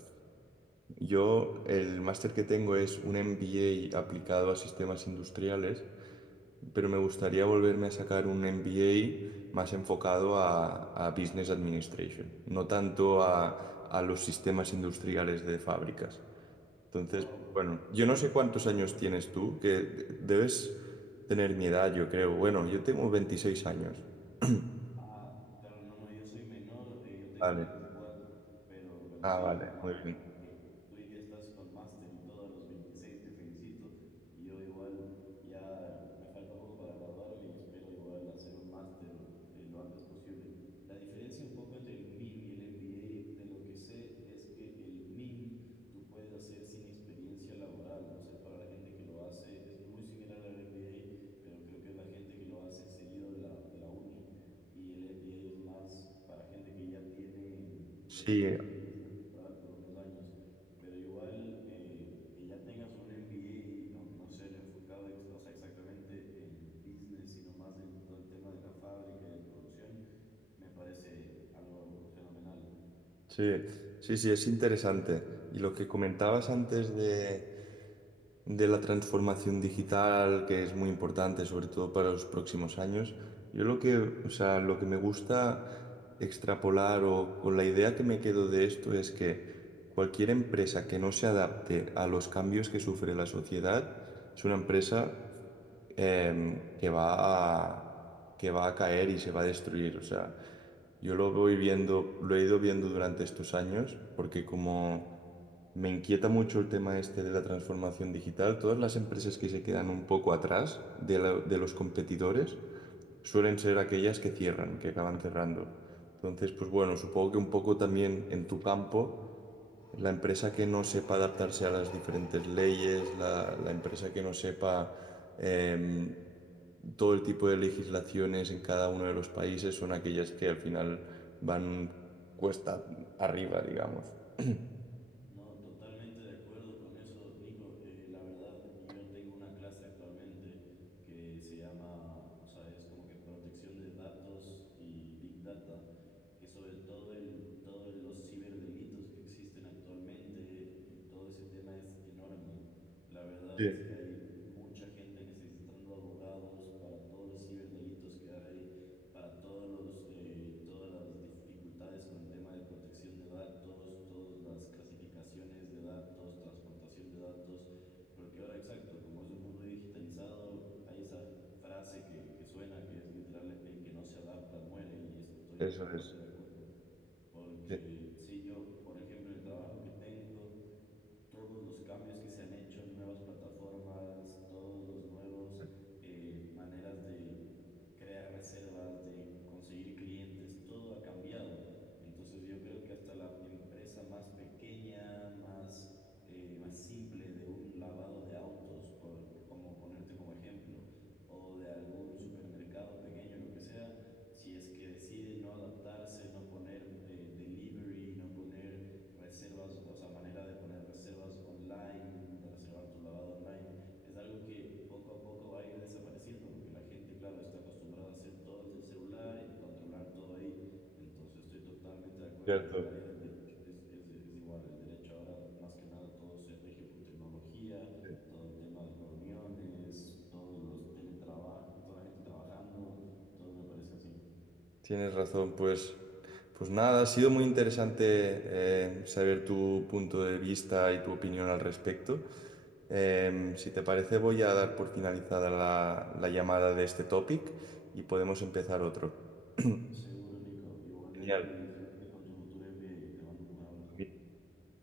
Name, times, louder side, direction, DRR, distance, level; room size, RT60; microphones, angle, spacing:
voice 1, 1.0-6.1 6.6-9.1 9.5-16.2 16.9-17.2 17.5-20.9 21.3-24.0 24.4-24.7 27.4-27.7 29.2-30.1 58.1-58.6 73.4-73.8 74.0-75.2 75.5-77.4 78.5-83.3 83.5-85.8 86.2-89.4 90.0-93.9 94.4-95.1 96.0-97.8 98.4-100.7 101.0-105.0 105.8-112.9 113.2-115.7 116.2-119.1 119.9-126.1 126.8-131.9 132.4-134.1 134.4-134.6 153.6-153.7 175.6-176.0 177.7-177.8 222.5-222.8 228.1-228.2 234.8-235.9 236.2-242.6 242.9-249.1 249.6-249.8 251.2-251.5 254.0-254.1, right 2 dB, 25° right, 10 dB, 0.3 m, -32 dB
voice 2, 17.0-17.7 18.0-18.1 25.0-28.2 28.7-30.6 30.9-33.9 34.3-35.1 35.4-40.5 40.9-45.6 45.9-51.1 51.4-54.3 54.7-60.3 60.8-70.1 70.6-72.7 135.3-140.6 141.0-145.9 146.4-152.6 153.1-158.9 159.1-171.3 171.6-176.7 177.3-180.5 181.3-185.6 186.0-187.4 188.0-191.7 192.0-195.8 196.2-201.0 201.3-203.9 204.3-220.6 221.0-223.3 223.6-228.0 228.3-233.0 233.4-234.2 249.9-251.7 252.0-254.0, equal, 15° left, -3 dB, 2.9 m, -50 dB
Sawing, 118.6-118.7 119.8-124.0, equal, 30° left, 2.8 m, -47 dB
26.5 x 19.5 x 2.3 m, 2.9 s
head